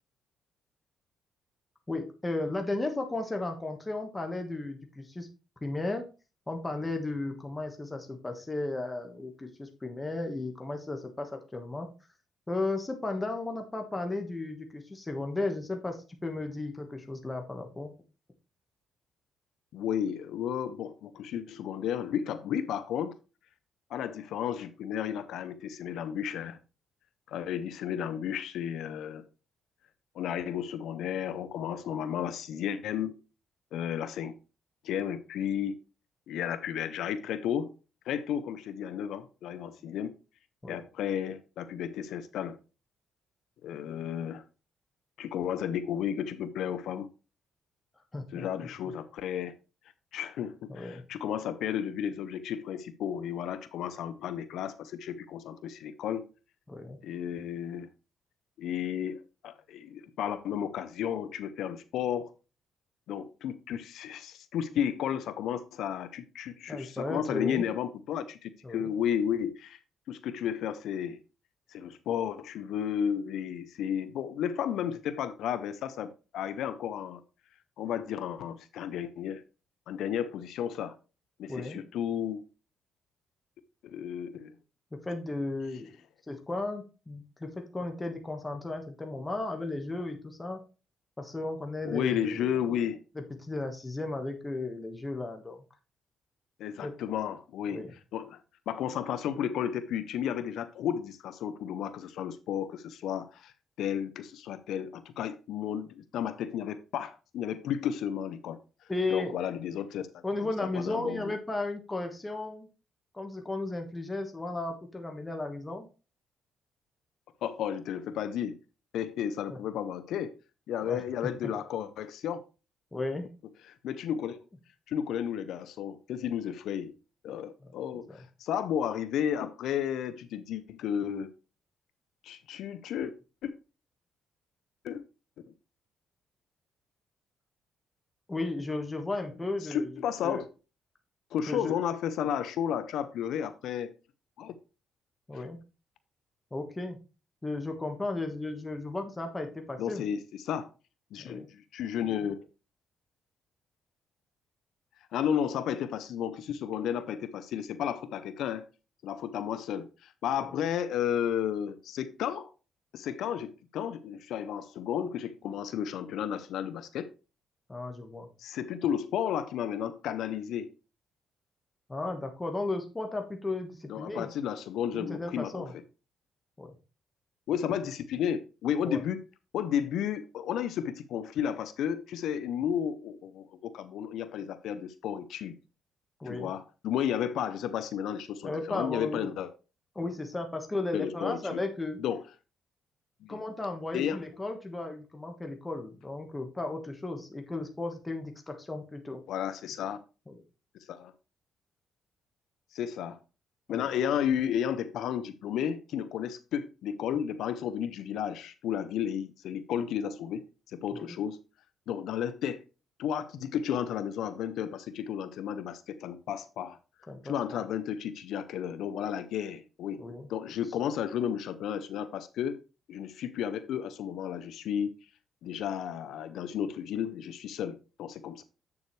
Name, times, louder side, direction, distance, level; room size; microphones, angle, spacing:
voice 1, 1.9-5.3 5.6-6.0 6.5-11.9 12.5-17.9 40.6-40.8 48.1-48.4 50.7-51.0 56.7-57.0 66.7-67.6 68.6-68.9 81.5-81.8 85.0-86.0 86.3-90.6 91.2-92.5 93.1-95.6 96.8-96.9 97.7-97.9 108.9-109.3 110.2-112.7 113.1-115.9 119.5-119.6 120.8-121.0 122.9-123.3 124.2-124.3 128.1-128.2 138.3-140.4 141.5-141.7 145.3-145.6 146.5-147.0 147.4-150.0 151.2-151.5 160.4-160.5 167.7-168.3 171.9-174.3 174.9-175.7 176.6-176.7 178.8-179.0 186.2-186.5 188.4-189.3 189.9-192.0 193.3-199.2 200.3-200.4 203.7-203.9 210.9-211.1 217.1-217.6 220.0-220.3, left 2 dB, 15° left, 1.4 m, -35 dB
voice 2, 19.7-23.2 23.9-26.6 27.3-29.2 30.1-33.1 33.7-34.3 34.8-35.8 36.3-37.7 38.1-40.2 40.7-42.6 43.6-44.4 45.2-47.1 48.3-49.5 50.1-56.3 57.0-57.9 58.6-62.3 63.1-69.8 70.1-71.2 71.7-77.2 77.8-79.4 79.9-81.0 81.4-82.4 83.8-84.5 91.8-93.0 96.6-97.8 98.1-98.4 98.7-108.6 109.1-110.2 110.6-111.3 117.4-118.6 118.9-120.3 120.7-122.4 123.7-124.4 124.9-127.0 127.2-131.3 132.2-133.1 133.4-133.5 134.8-135.0 139.6-140.5 141.3-143.9 144.4-144.5 145.3-145.4 149.8-150.7 151.1-152.4 155.1-158.7 159.0-162.5 162.9-167.1 168.4-170.7 173.9-175.7 177.5-179.2 179.5-185.6 186.3-189.5 190.9-191.6 192.0-192.2 193.2-193.4 193.9-194.2 199.3-200.0 200.9-201.1 202.7-203.2 203.7-211.4 211.9-212.6 213.0-216.8 217.2-220.0 220.3-222.6 222.9-224.9 225.4-228.4, left 9 dB, 80° left, 0.6 m, -33 dB
8.0 x 7.1 x 3.2 m
cardioid pair, 95°, 0 cm